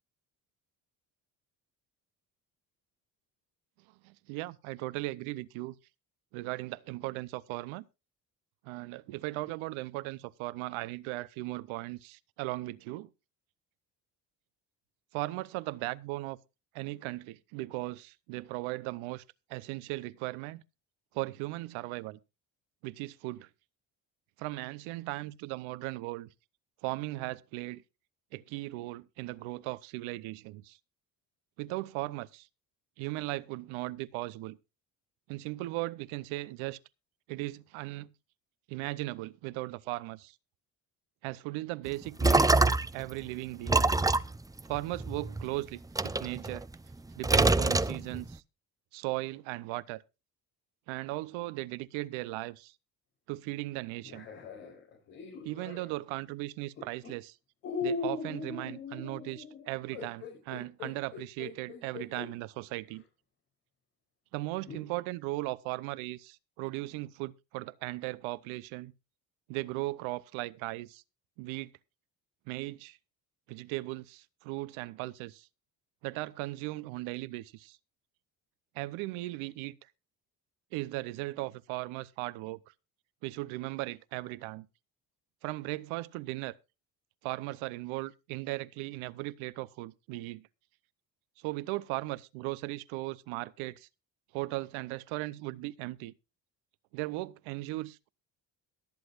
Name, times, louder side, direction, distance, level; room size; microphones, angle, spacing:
voice 1, 4.0-5.7 6.3-7.8 8.6-13.1 15.1-16.4 16.7-19.2 19.5-20.6 21.1-22.2 22.8-23.5 24.4-26.3 26.8-27.8 28.3-30.8 31.6-32.5 33.0-34.6 35.3-36.8 37.3-38.1 38.7-40.4 41.2-43.9 44.7-46.6 47.2-48.4 48.9-50.0 50.9-52.7 53.3-54.3 55.4-57.4 57.8-63.0 64.3-68.9 69.5-71.0 71.4-71.7 72.5-73.0 73.5-75.5 76.0-77.8 78.7-79.8 80.7-82.6 83.2-84.7 85.4-86.6 87.2-90.4 91.4-93.9 94.3-96.1 96.9-98.1, right 19 dB, 75° right, 0.8 m, -37 dB
sound 1, 41.9-43.0 43.7-45.4 45.9-46.9 47.2-48.3, right 2 dB, 10° right, 0.6 m, -25 dB
sound 2, 54.0-55.9 56.8-57.1 57.6-62.3 62.9-63.0 64.7-64.9, left 4 dB, 85° left, 5.2 m, -39 dB
22.5 x 7.8 x 2.5 m
hypercardioid pair, 60°, 48 cm